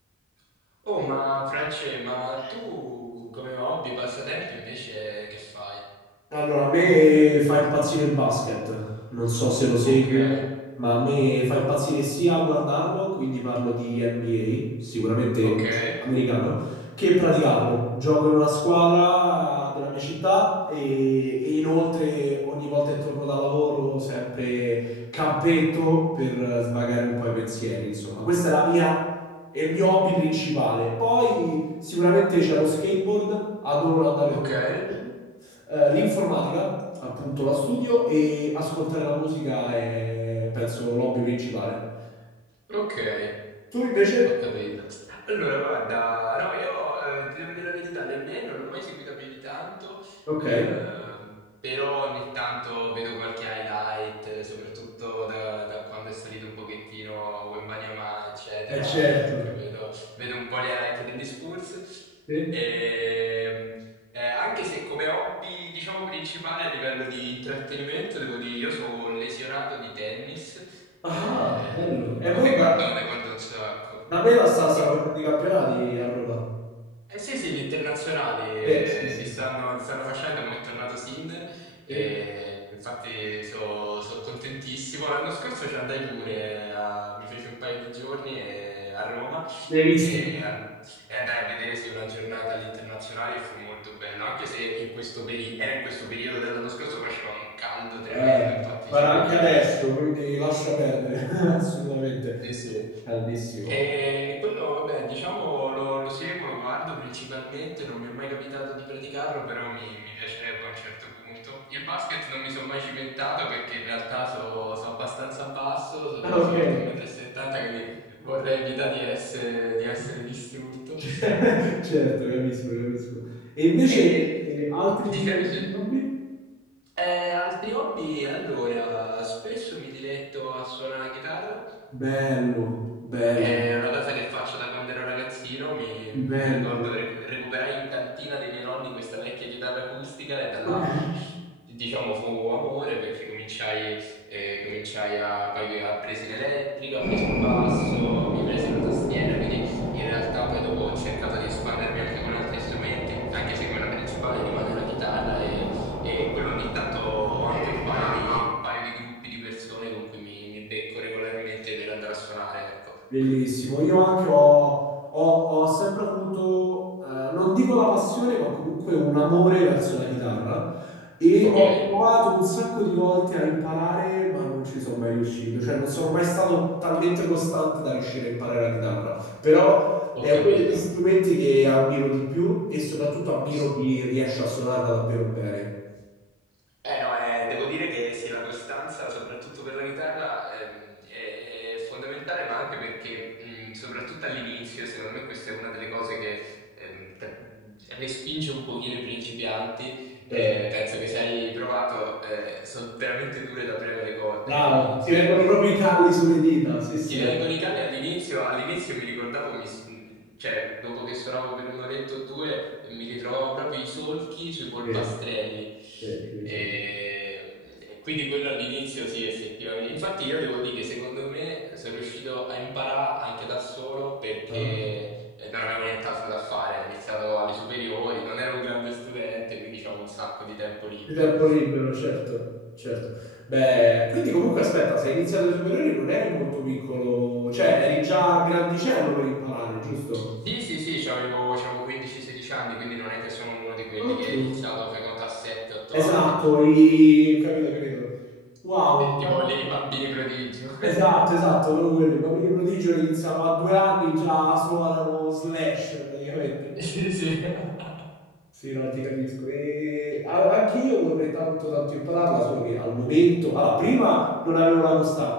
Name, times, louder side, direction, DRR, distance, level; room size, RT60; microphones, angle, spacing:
voice 1, 0.8-5.8 9.8-10.4 15.4-16.0 34.3-34.8 42.7-43.3 44.2-51.3 51.6-62.1 62.5-63.7 64.1-70.8 71.1-74.0 74.8-74.9 77.1-89.7 90.0-99.8 102.4-103.0 103.6-117.9 118.2-121.2 123.9-124.3 125.1-125.8 127.0-131.6 133.2-141.3 141.7-162.9 171.4-171.8 180.1-180.8 183.5-183.7 186.8-205.2 207.1-225.1 225.4-231.1 240.1-246.3 249.0-251.1 256.4-257.9, right 1 dB, 55° right, -3 dB, 0.6 m, -31 dB
voice 2, 6.3-10.3 10.8-15.5 16.0-29.1 29.5-34.5 35.7-36.7 37.0-41.8 43.7-44.3 50.3-50.7 58.7-59.5 62.3-62.5 71.0-72.7 74.1-76.5 78.6-78.8 81.9-82.0 89.7-90.2 98.1-98.5 98.9-102.4 103.1-103.7 116.2-116.8 121.0-123.2 123.6-124.1 124.4-126.0 131.9-132.7 133.0-133.5 136.1-136.8 140.6-141.1 163.1-164.8 165.1-185.7 200.3-200.4 204.5-207.3 214.8-215.0 216.0-216.6 224.5-224.7 231.1-232.4 232.8-240.3 244.0-244.5 245.9-248.1 248.6-249.3 250.8-256.6 258.6-265.3, equal, 20° left, -7 dB, 0.7 m, -22 dB
sound 1, 147.0-158.4, equal, 80° left, 1.2 m, -28 dB
3.3 x 2.5 x 2.3 m, 1.3 s
head